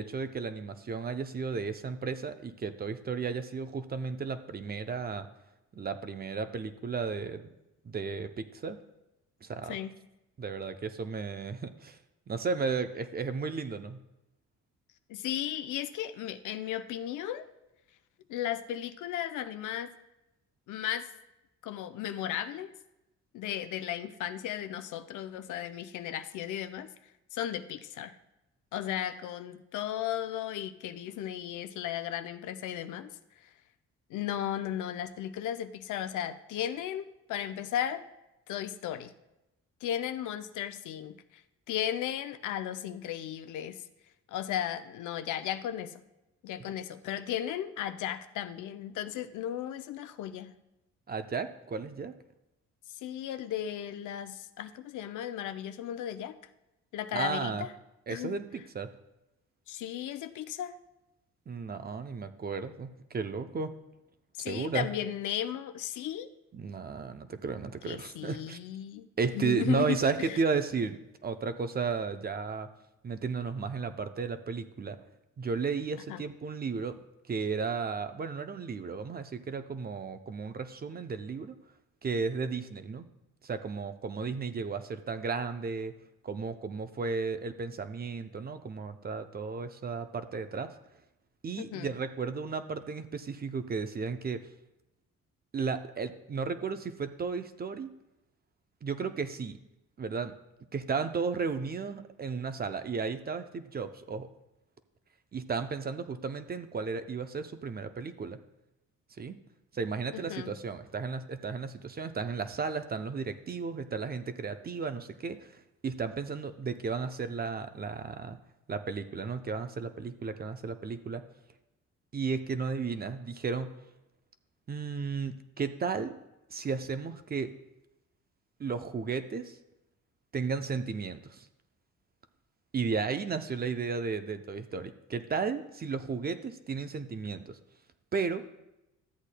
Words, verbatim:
El hecho de que la animación haya sido de esa empresa y que Toy Story haya sido justamente la primera, la primera película de, de Pixar. O sea, Sí. de verdad que eso me, no sé, me, es, es muy lindo, ¿no? Sí, y es que mi- en mi opinión, las películas animadas más como memorables de, de la infancia de nosotros, o sea, de mi generación y demás, son de Pixar. O sea, con todo y que Disney es la gran empresa y demás. No, no, no, las películas de Pixar, o sea, tienen, para empezar, Toy Story, tienen Monster inc, tienen a Los Increíbles, o sea, no, ya, ya con eso, ya con eso, pero tienen a Jack también, entonces, no, es una joya. ¿A Jack? ¿Cuál es Jack? Sí, el de las, ay, ¿cómo se llama? El maravilloso mundo de Jack, la calaverita. Ah, eso es de Pixar. Sí, es de Pixar. No, ni me acuerdo. Qué loco. Sí, ¿Segura? también Nemo, sí, No, no te creo, no te creo. que sí. Este, no, y ¿sabes qué te iba a decir? Otra cosa, ya metiéndonos más en la parte de la película. Yo leí hace Ajá. tiempo un libro que era, bueno, no era un libro, vamos a decir que era como, como un resumen del libro, que es de Disney, ¿no? O sea, como, como Disney llegó a ser tan grande, cómo, cómo fue el pensamiento, ¿no? Cómo está toda esa parte detrás. Y de- Ujú. recuerdo una parte en específico que decían que, la, el- no recuerdo si fue Toy Story, yo creo que sí, ¿verdad? Que estaban todos reunidos en una sala y ahí estaba Steve Jobs, ojo, y estaban pensando justamente en cuál era, iba a ser su primera película, ¿sí? O sea, imagínate la Ujú. situación, estás en la, estás en la situación, estás en la sala, están los directivos, está la gente creativa, no sé qué, y están pensando de qué van a hacer la, la, la película, ¿no? ¿Qué van a hacer la película? ¿Qué van a hacer la película? Y es que no adivinas, dijeron, "Mm, ¿qué tal si hacemos que los juguetes tengan sentimientos?" Y de ahí nació la idea de, de Toy Story. ¿Qué tal si los juguetes tienen sentimientos? Pero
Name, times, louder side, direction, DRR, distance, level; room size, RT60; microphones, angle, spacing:
voice 1, 0.0-5.3 5.7-7.5 7.8-8.8 9.4-9.8 10.4-12.0 12.3-14.0 51.1-52.1 57.1-57.7 58.1-58.9 61.5-63.7 64.5-64.9 66.5-68.6 69.2-72.7 73.0-75.0 75.4-77.0 77.3-81.5 82.0-83.1 83.4-85.9 86.2-90.7 91.4-94.4 95.5-97.9 98.8-99.6 100.0-100.4 100.7-104.3 105.3-108.4 109.2-109.4 109.7-118.4 118.7-121.2 122.1-123.7 124.7-126.1 126.5-127.5 128.6-129.6 130.3-131.5 132.7-137.6 138.1-138.4, right 5 dB, 30° right, 10 dB, 0.6 m, -34 dB
voice 2, 15.1-17.5 18.3-19.9 20.7-21.1 21.6-22.7 23.3-26.9 27.3-28.2 28.7-33.2 34.1-38.0 38.5-39.1 39.8-41.4 41.7-43.8 44.3-46.0 46.4-50.5 52.9-56.4 56.9-57.7 58.1-58.4 59.7-60.8 64.4-66.3 67.8-69.1 69.3-70.4 76.1-76.2 91.6-91.9 110.3-110.6, left 11 dB, 80° left, 10 dB, 0.6 m, -35 dB
13.5 x 8.1 x 2.2 m, 0.93 s
cardioid pair, 90°, 30 cm